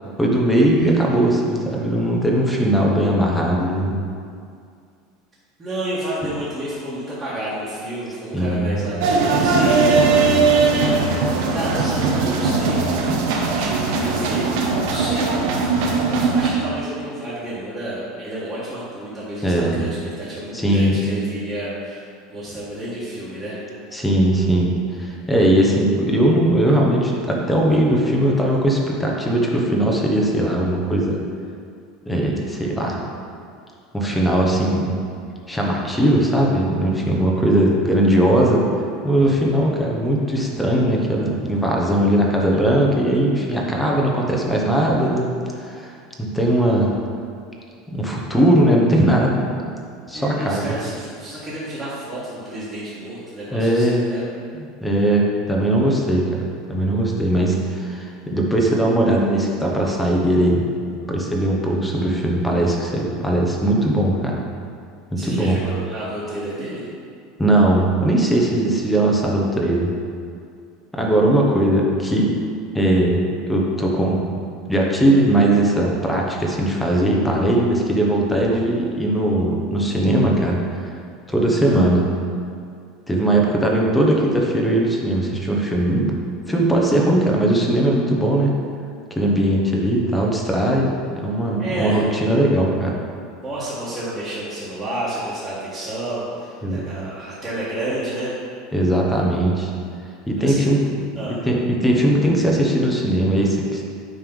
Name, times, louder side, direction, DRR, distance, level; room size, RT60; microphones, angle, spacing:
voice 1, 0.2-4.0 8.3-8.8 19.4-19.8 20.5-21.0 23.9-31.2 32.1-33.0 33.9-35.0 35.5-38.6 39.0-46.9 47.9-49.5 50.1-50.7 53.5-54.0 54.5-56.3 56.7-60.7 61.1-64.4 65.1-65.6 67.4-69.9 70.9-72.3 72.7-74.2 74.7-80.6 81.3-82.1 83.1-86.1 86.5-88.5 89.1-90.9 91.2-92.9 96.6-96.8 98.7-99.7 100.3-100.8 101.4-103.8, right 1 dB, 5° left, -2 dB, 0.9 m, -19 dB
voice 2, 5.6-11.0 11.5-12.9 13.5-14.5 14.8-15.3 15.6-23.6 42.6-42.7 50.1-54.2 65.1-66.9 81.6-81.8 91.6-92.0 93.4-98.3 100.4-100.7 101.1-101.4, right 1 dB, 15° right, -11 dB, 1.5 m, -30 dB
sound 1, 9.0-16.5, right 4 dB, 70° right, 1.0 m, -19 dB
9.0 x 3.3 x 5.4 m, 2.3 s
supercardioid pair, 165°, 0 cm